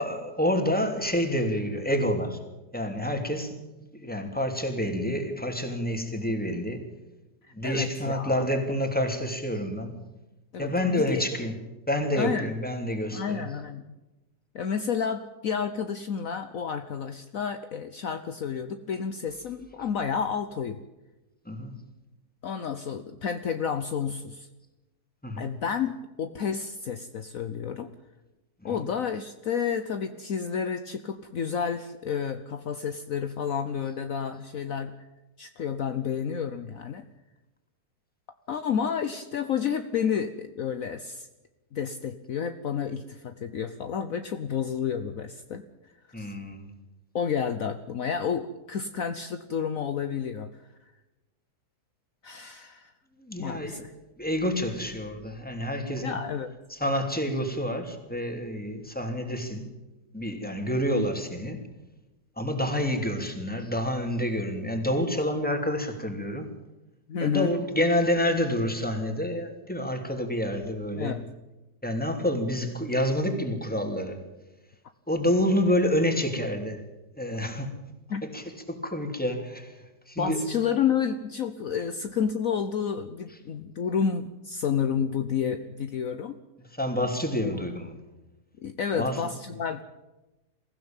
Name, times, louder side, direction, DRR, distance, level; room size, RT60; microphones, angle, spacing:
voice 1, 0.0-2.4 2.7-3.6 3.9-6.8 7.5-10.0 10.6-11.5 11.9-13.4 21.4-21.7 25.2-25.4 28.6-28.8 46.1-46.7 53.2-53.8 54.2-56.2 56.7-59.7 60.1-61.6 62.4-66.5 67.2-71.2 71.8-74.2 75.1-76.8 77.2-77.8 78.2-80.4 86.7-87.9 88.9-89.2, equal, 5° left, 4 dB, 3.0 m, -28 dB
voice 2, 7.6-8.4 10.5-11.2 12.2-12.5 13.1-13.8 14.5-20.8 22.4-24.5 25.4-27.9 28.6-34.9 35.4-37.0 38.5-41.3 41.7-45.6 46.2-46.3 47.1-50.5 52.2-52.9 53.4-53.9 56.0-56.6 67.1-67.5 71.0-71.2 78.1-78.3 80.2-86.4 88.6-89.8, left 7 dB, 60° left, 9 dB, 1.3 m, -30 dB
22.5 x 16.0 x 9.0 m, 1.0 s
omnidirectional pair, 1.7 m